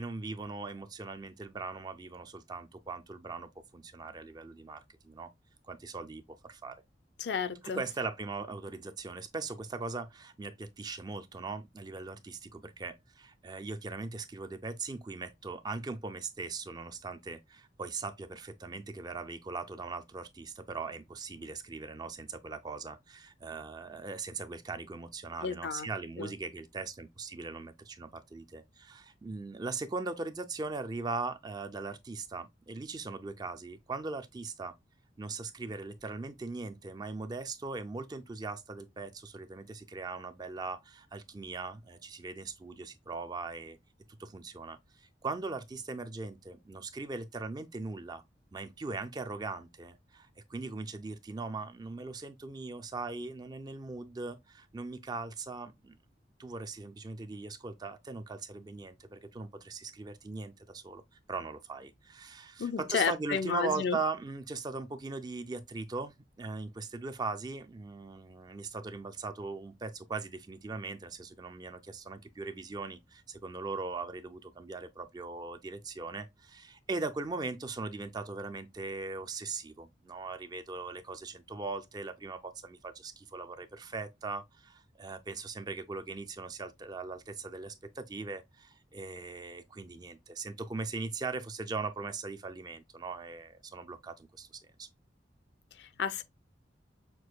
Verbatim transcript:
non vivono emozionalmente il brano, ma vivono soltanto quanto il brano può funzionare a livello di marketing, no? Quanti soldi gli può far fare. Certo. Questa è la prima autorizzazione. Spesso questa cosa mi appiattisce molto, no? A livello artistico, perché eh, io chiaramente scrivo dei pezzi in cui metto anche un po' me stesso, nonostante poi sappia perfettamente che verrà veicolato da un altro artista, però è impossibile scrivere, no? Senza quella cosa, eh, senza quel carico emozionale, no? Sia le Esatto. musiche che il testo è impossibile non metterci una parte di te. Mm, La seconda autorizzazione arriva eh, dall'artista, e lì ci sono due casi. Quando l'artista non sa scrivere letteralmente niente, ma è modesto e molto entusiasta del pezzo, solitamente si crea una bella alchimia, eh, ci si vede in studio, si prova e, e tutto funziona. Quando l'artista emergente non scrive letteralmente nulla, ma in più è anche arrogante, e quindi comincia a dirti no, ma non me lo sento mio, sai, non è nel mood, non mi calza, tu vorresti semplicemente dirgli ascolta, a te non calzerebbe niente perché tu non potresti scriverti niente da solo, però non lo fai. Mhm, Fatto sta che Certo, l'ultima immagino. volta mh, c'è stato un pochino di, di attrito eh, in queste due fasi, mh, mi è stato rimbalzato un pezzo quasi definitivamente, nel senso che non mi hanno chiesto neanche più revisioni, secondo loro avrei dovuto cambiare proprio direzione, e da quel momento sono diventato veramente ossessivo, no? Rivedo le cose cento volte, la prima bozza mi fa già schifo, la vorrei perfetta, eh, penso sempre che quello che inizio non sia alt- all'altezza delle aspettative, e quindi niente, sento come se iniziare fosse già una promessa di fallimento, no? E sono bloccato in questo senso. As-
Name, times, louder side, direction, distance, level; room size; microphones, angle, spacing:
voice 1, 0.0-5.3 5.7-6.2 6.5-6.8 7.6-34.8 35.2-43.8 44.2-48.2 48.5-56.0 56.4-61.0 61.3-94.9, right 3 dB, 20° right, 0.3 m, -40 dB
voice 2, 7.2-7.8 25.4-25.9 26.2-26.3 62.6-64.0 95.8-96.2, left 6 dB, 70° left, 0.5 m, -32 dB
6.0 x 2.6 x 2.2 m
head